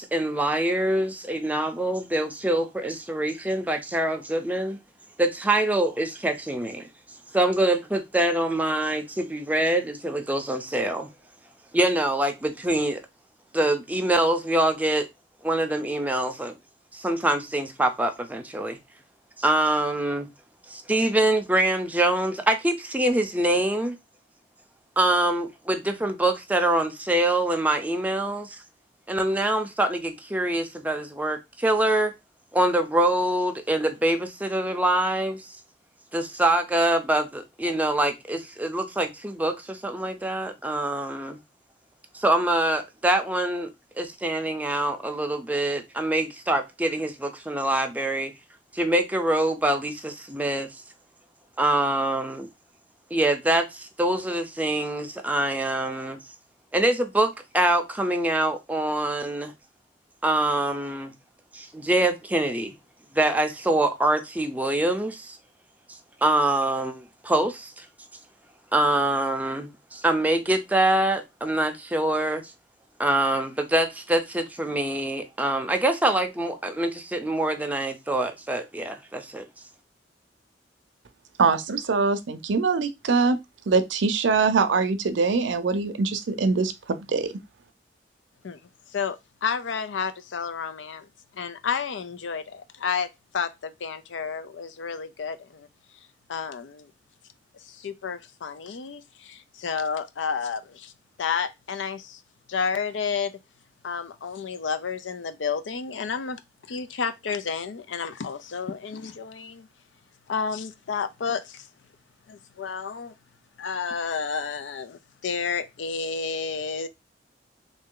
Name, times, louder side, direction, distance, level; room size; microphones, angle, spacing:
voice 1, 0.0-4.8 5.2-6.9 7.3-11.1 11.7-13.0 13.5-15.1 15.4-16.6 16.9-18.8 19.4-20.3 20.7-24.0 25.0-28.6 29.1-32.1 32.5-35.6 36.1-41.4 42.1-43.7 44.0-48.3 48.7-50.7 51.6-52.5 53.1-56.2 56.7-59.5 60.2-61.1 61.5-62.7 63.1-65.4 66.2-67.9 68.7-72.4 73.0-79.5, right 1 dB, 10° right, 0.5 m, -25 dB
voice 2, 81.4-83.4 83.7-87.3, right 4 dB, 90° right, 0.5 m, -23 dB
voice 3, 88.9-91.1 91.3-93.1 93.3-95.7 96.3-96.9 97.5-100.9 101.2-102.2 102.5-103.3 103.8-106.4 106.7-109.7 110.3-111.7 112.3-113.1 113.6-116.9, left 6 dB, 85° left, 0.5 m, -31 dB
3.2 x 2.6 x 3.7 m
head